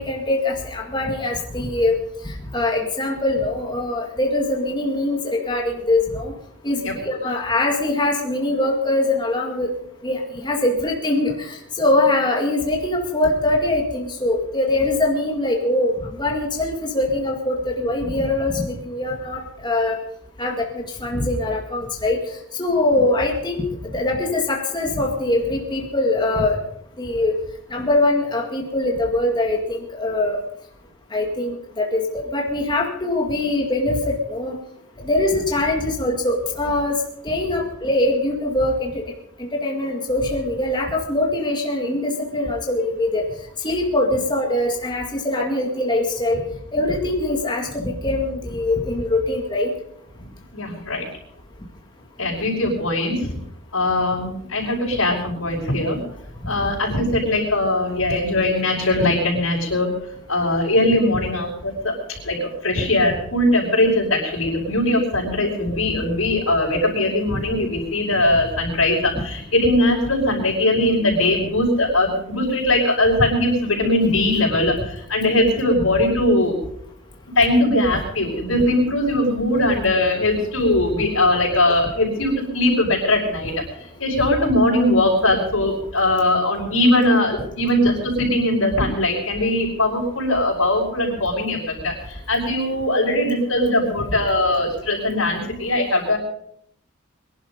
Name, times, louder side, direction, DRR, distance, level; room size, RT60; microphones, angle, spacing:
voice 1, 0.0-2.0 2.2-6.3 6.6-9.7 10.0-20.0 20.4-26.6 27.0-27.3 27.7-30.4 31.1-34.6 35.0-39.0 39.4-43.2 43.6-46.4 46.7-49.7 67.3-67.4, left 2 dB, 20° left, 0 dB, 2.0 m, -22 dB
voice 2, 50.5-51.1 52.2-53.4 53.7-56.0 56.5-59.9 60.3-62.0 62.2-76.5 77.4-83.5 84.0-96.2, left 1 dB, 70° left, -8 dB, 5.5 m, -20 dB
22.5 x 11.5 x 5.3 m, 0.73 s
head